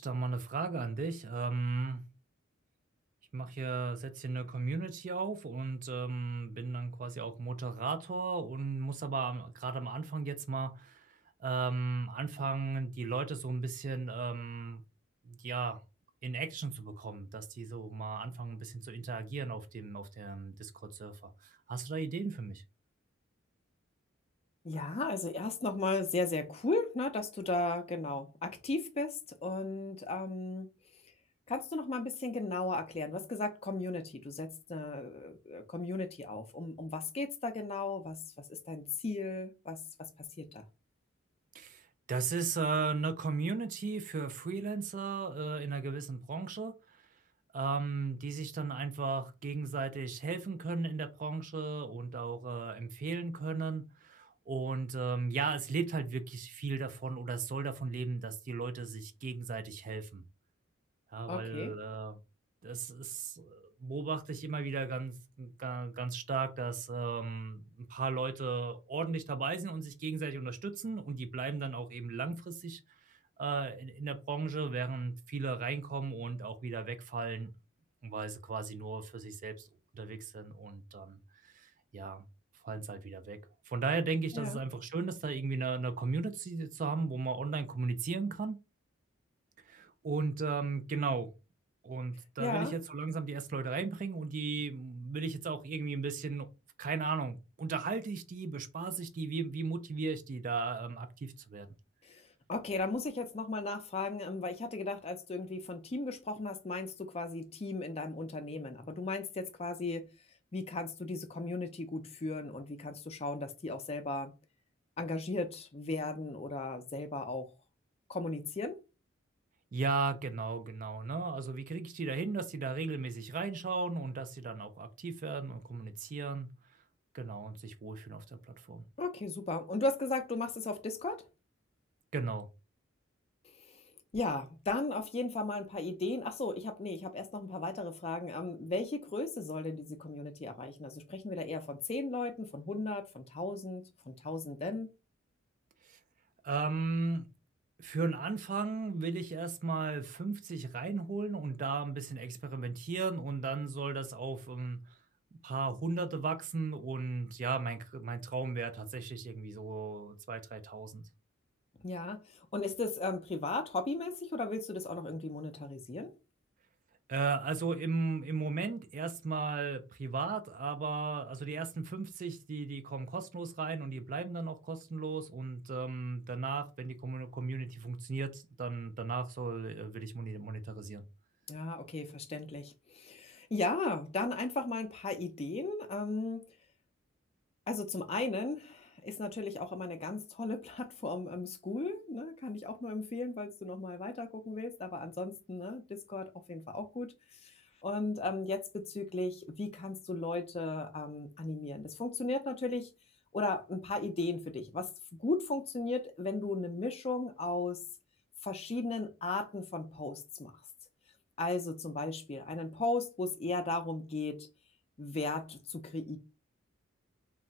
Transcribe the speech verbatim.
Da mal 'ne Frage an dich. Ähm, ich mache hier setze hier 'ne Community auf und, ähm, bin dann quasi auch Moderator und muss aber am grade am Anfang jetzt mal, ähm, anfangen, die Leute so 'n bisschen, ähm, ja, in Action zu bekommen, dass die so mal anfangen, 'n bisschen zu interagieren auf dem auf dem Discord-Server. Hast du da Ideen für mich? Ja, also erst noch mal sehr, sehr cool, ne, dass du da, genau, aktiv bist und, ähm, kannst du noch mal 'n bisschen genauer erklären? Du hast gesagt Community, du setzt 'ne, äh, Community auf. Um um was geht's da genau? Was was ist dein Ziel? Was was passiert da? Das ist, äh, 'ne Community für Freelancer, äh, in 'ner gewissen Branche, ähm, die sich dann einfach gegenseitig helfen können in der Branche und auch, äh, empfehlen können. Und, ähm, ja, es lebt halt wirklich viel davon oder es soll davon leben, dass die Leute sich gegenseitig helfen. Ja, weil, Okay. äh, das ist äh, beobachte ich immer wieder ganz ga ganz stark, dass, ähm, 'n paar Leute ordentlich dabei sind und sich gegenseitig unterstützen und die bleiben dann auch eben langfristig, äh, in in der Branche, während viele reinkommen und auch wieder wegfallen, weil sie quasi nur für sich selbst unterwegs sind und dann, ja, fallen sie halt wieder weg. Von daher denke ich, dass es Ja. einfach schön ist, da irgendwie 'ne 'ne Community zu haben, wo man online kommunizieren kann. Und, ähm, genau. Und da will ich Ja. jetzt so langsam die ersten Leute reinbringen und die will ich jetzt auch irgendwie 'n bisschen keine Ahnung, unterhalte ich die, bespaße ich die? Wie wie motiviere ich die da, ähm, aktiv zu werden? Okay, da muss ich jetzt noch mal nachfragen, ähm, weil ich hatte gedacht, als du irgendwie von Team gesprochen hast, meinst du quasi Team in deinem Unternehmen. Aber du meinst jetzt quasi, wie kannst du diese Community gut führen und wie kannst du schauen, dass die auch selber engagiert werden oder selber auch kommunizieren? Ja, genau, genau, ne? Also, wie kriege ich die da hin, dass die da regelmäßig reinschauen und dass sie dann auch aktiv werden und kommunizieren, genau, und sich wohlfühlen auf der Plattform. Okay, super. Und du hast gesagt, du machst es auf Discord? Genau. Ja, dann auf jeden Fall mal 'n paar Ideen. Ach so, ich habe ne, ich habe erst noch 'n paar weitere Fragen. Ähm, welche Größe soll denn diese Community erreichen? Also, sprechen wir da eher von zehn Leuten, von hundert, von tausend, von Tausenden? Ähm, für 'n Anfang will ich erst mal fünfzig reinholen und da 'n bisschen experimentieren und dann soll das auf 'n paar Hunderte wachsen und ja, mein K mein Traum wäre tatsächlich irgendwie so zwei dreitausend. Ja. Und ist das, ähm, privat, hobbymäßig oder willst du das auch noch irgendwie monetarisieren? Äh, also, im im Moment erst mal privat, aber also, die ersten fünfzig, die die kommen kostenlos rein und die bleiben dann auch kostenlos und, ähm, danach, wenn die Commu Community funktioniert, dann danach soll äh, will ich moni monetarisieren. Ja, okay, verständlich. Ja, dann einfach mal 'n paar Ideen. Ähm also, zum einen ist natürlich auch immer 'ne ganz tolle Plattform, ähm, Skool, ne? Kann ich auch nur empfehlen, falls du noch mal weiter gucken willst, aber ansonsten, ne, Discord auf jeden Fall auch gut. Und, ähm, jetzt bezüglich, wie kannst du Leute, ähm, animieren? Das funktioniert natürlich oder 'n paar Ideen für dich. Was f gut funktioniert, wenn du 'ne Mischung aus verschiedenen Arten von Posts machst. Also, zum Beispiel einen Post, wo's eher darum geht, Wert zu krei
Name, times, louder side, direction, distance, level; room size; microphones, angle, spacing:
voice 1, 0.0-2.0 3.3-11.1 11.4-14.8 15.3-15.8 16.2-22.6 41.5-41.8 42.1-46.8 47.5-60.2 61.1-62.2 62.6-67.6 67.9-72.8 73.4-77.5 78.0-79.7 79.9-81.2 81.5-82.2 82.6-83.4 83.7-88.6 89.7-91.3 91.8-96.5 96.8-101.7 119.7-126.5 127.1-128.8 132.1-132.5 145.9-146.0 146.4-147.2 147.8-154.8 155.4-161.0 167.1-181.0, right 4 dB, 40° right, 0.3 m, -36 dB
voice 2, 24.6-30.7 31.5-40.1 40.4-40.6 61.3-61.7 84.3-84.6 92.4-92.7 102.1-102.2 102.5-110.1 110.5-114.3 115.0-117.5 118.1-118.8 129.0-131.2 134.1-144.9 161.8-162.2 162.5-166.1 181.5-186.5 187.7-197.1 197.4-197.5 197.8-202.9 203.3-207.8 208.4-210.5 211.4-214.5 215.0-216.2, left 3 dB, 30° left, 0.4 m, -36 dB
2.3 x 2.1 x 3.9 m
head